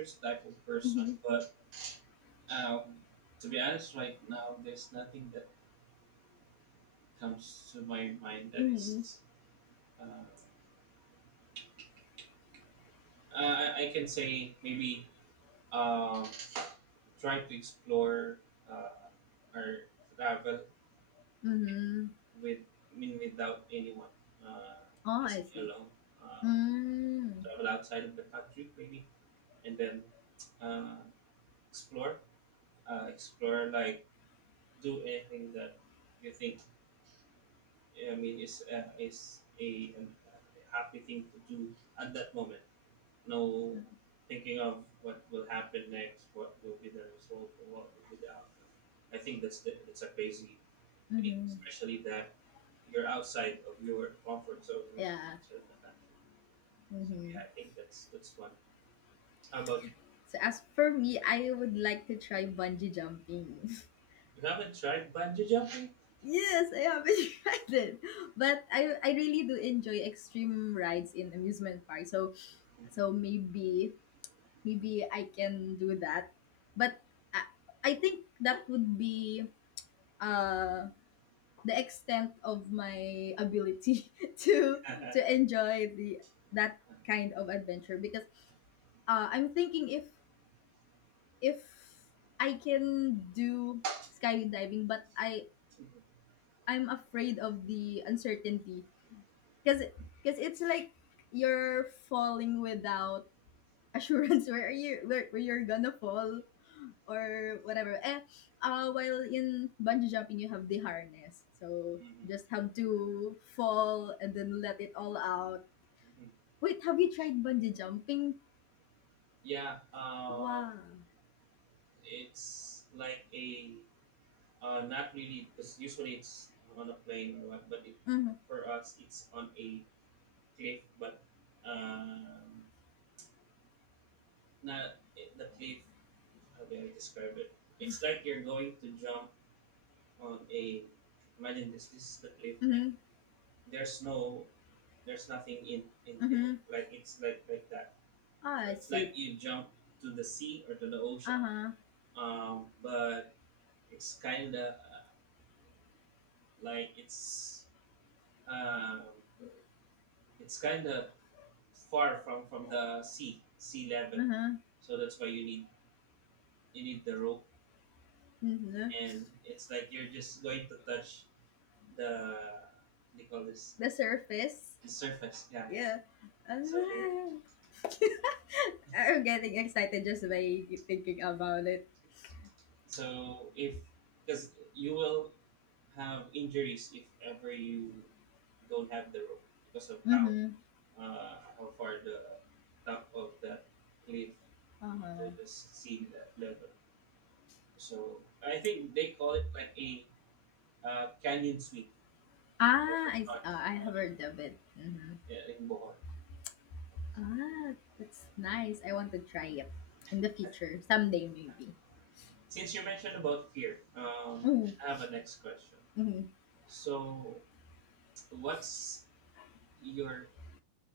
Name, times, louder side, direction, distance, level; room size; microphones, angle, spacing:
voice 1, 0.0-0.9 1.2-2.0 2.5-3.0 3.4-5.5 7.2-9.2 10.0-10.4 11.6-11.9 12.2-12.3 13.3-15.1 15.7-16.8 17.2-18.4 18.7-19.1 19.5-19.9 20.2-20.7 22.4-22.6 22.9-24.1 24.4-24.8 25.2-25.9 26.2-26.5 27.4-29.0 29.6-30.0 30.6-31.1 31.7-32.2 32.9-34.0 34.8-35.7 36.2-36.6 38.0-40.1 40.7-41.2 41.5-42.6 43.3-43.8 44.3-48.4 49.1-50.6 51.2-51.3 51.6-52.3 52.9-55.0 55.5-55.6 57.3-58.5 59.5-59.9 64.4-65.9 72.8-72.9 84.8-85.2 93.8-94.1 95.8-95.9 112.0-112.3 116.2-116.3 119.4-120.6 122.0-123.8 124.6-127.9 128.5-129.8 130.6-131.2 131.6-132.6 134.6-135.8 136.6-137.5 137.8-139.3 140.2-140.9 141.4-142.8 143.7-144.5 145.1-147.9 148.7-149.7 150.0-151.4 152.2-153.3 154.0-155.0 156.6-157.6 158.5-159.2 160.4-161.1 161.9-164.2 164.9-165.7 166.7-167.4 168.9-171.2 172.0-172.7 173.1-173.7 174.8-175.8 176.7-177.1 182.9-183.8 184.3-185.3 185.9-188.0 188.7-189.4 189.7-190.3 191.0-192.4 192.9-193.6 194.1-194.3 195.2-196.7 197.8-200.0 200.8-201.8 202.9-203.0 203.3-203.4 203.8-203.9 205.3-206.0 210.1-210.2 212.5-214.5 214.8-215.7 216.7-217.4 218.3-219.0 219.8-220.3, right 7 dB, 75° right, 3.4 m, -39 dB
voice 2, 0.8-1.2 8.6-9.0 21.4-22.1 25.1-25.7 26.4-27.5 43.7-43.9 51.1-51.6 55.0-55.4 56.9-57.4 60.3-63.8 66.2-72.5 73.0-73.9 74.6-76.3 76.8-77.0 77.3-77.5 77.8-79.5 80.2-80.9 81.6-84.8 85.1-86.2 86.5-86.8 87.1-88.2 89.1-90.0 91.4-91.6 92.4-93.8 94.2-95.4 96.7-98.8 99.1-99.2 99.7-99.9 100.2-100.9 101.3-103.2 103.9-106.4 106.8-111.3 111.6-115.6 116.6-118.3 120.3-121.0 128.1-128.4 137.8-138.0 142.6-143.0 146.2-146.6 148.4-149.1 151.3-151.8 159.4-159.6 164.2-164.6 168.4-168.9 173.8-174.5 175.7-176.0 176.5-177.4 177.8-181.8 190.1-190.6 194.8-195.4 202.6-205.2 207.1-208.1 208.4-209.7 210.1-211.7 214.4-214.7 216.0-216.3 219.4-219.5, left 14 dB, 90° left, 2.8 m, -33 dB
7.4 x 3.0 x 5.5 m
omnidirectional pair, 4.2 m